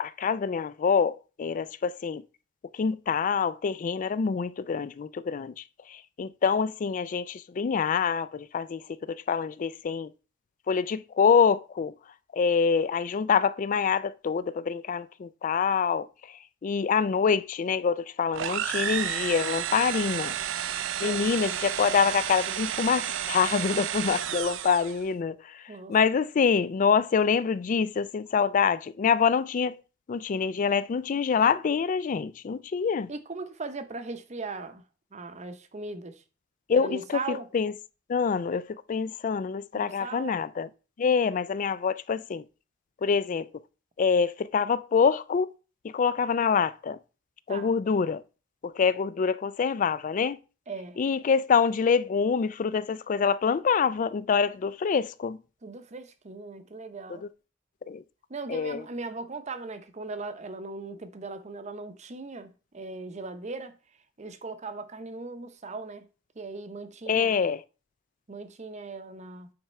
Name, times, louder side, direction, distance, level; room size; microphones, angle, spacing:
voice 1, 0.0-2.2 2.7-8.8 9.1-10.1 10.7-11.9 12.3-16.1 16.6-20.3 21.0-25.6 25.9-29.8 30.1-33.1 36.7-37.7 38.1-40.7 41.0-42.5 43.0-43.5 44.0-45.5 45.8-47.0 47.5-48.2 48.6-50.4 51.0-55.4 57.1-57.3 57.9-58.0 58.5-58.8 67.1-67.6, left 6 dB, 40° left, 0.3 m, -26 dB
sound 1, 18.3-25.0, right 10 dB, 70° right, 0.4 m, -31 dB
voice 2, 33.1-34.9 35.1-36.2 36.7-37.5 39.7-40.4 47.5-47.7 50.7-51.0 55.6-57.2 58.3-63.8 64.2-66.1 66.4-67.5 68.3-69.5, right 3 dB, 35° right, 0.7 m, -38 dB
8.8 x 3.5 x 4.2 m
head